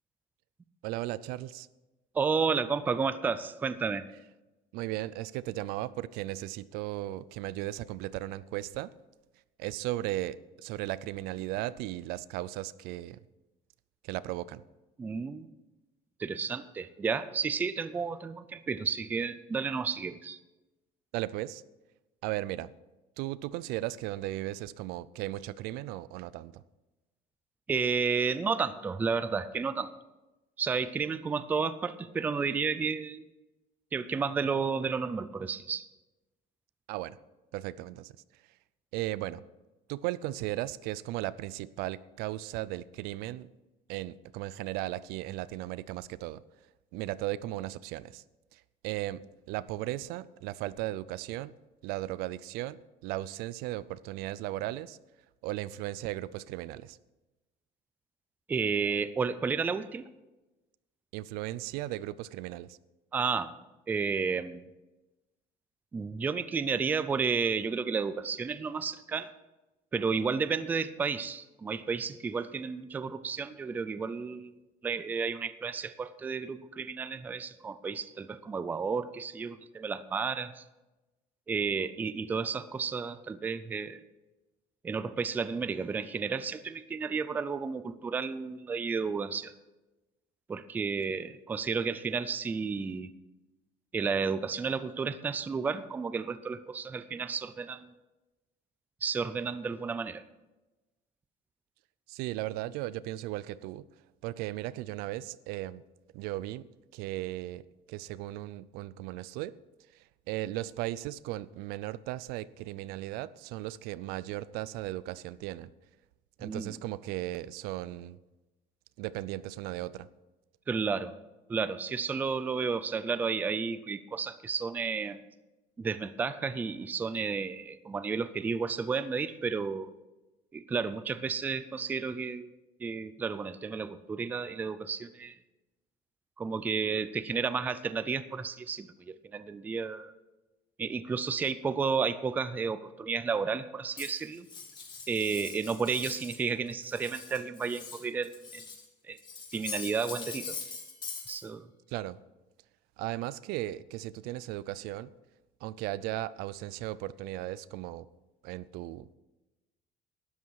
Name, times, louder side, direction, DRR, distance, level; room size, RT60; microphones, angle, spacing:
voice 1, 0.8-1.7 4.7-8.9 9.6-13.2 14.0-14.6 21.1-21.6 22.2-22.7 23.2-26.6 36.9-37.2 37.5-38.1 38.9-39.4 39.9-43.5 43.9-46.4 46.9-48.2 48.5-51.5 51.8-55.0 55.4-57.0 61.1-62.8 102.1-103.9 104.2-105.8 106.1-109.5 110.3-115.7 116.4-118.2 119.0-120.1 151.9-152.2 153.0-155.1 155.6-158.1 158.4-159.1, right 16 dB, 75° right, 18 dB, 0.5 m, -36 dB
voice 2, 2.1-4.1 15.0-15.5 16.2-20.4 27.7-29.9 30.6-33.2 33.9-35.9 58.5-60.1 63.1-63.5 63.9-64.6 65.9-69.3 69.9-74.5 74.8-80.6 81.5-84.0 84.8-89.5 90.5-93.1 93.9-97.9 99.0-100.2 116.4-116.8 120.7-121.1 121.5-125.2 125.8-129.9 130.5-132.5 132.8-135.4 136.4-140.1 140.8-144.5 145.1-148.6 149.1-149.2 149.5-150.6 151.3-151.7, right 5 dB, 10° right, 13 dB, 0.3 m, -32 dB
Cutlery silverware, 144.0-146.4 146.7-148.9 149.2-151.4, left 5 dB, 30° left, 1.9 m, -42 dB
12.5 x 10.5 x 4.7 m, 1.1 s
cardioid pair, 175°, 16 cm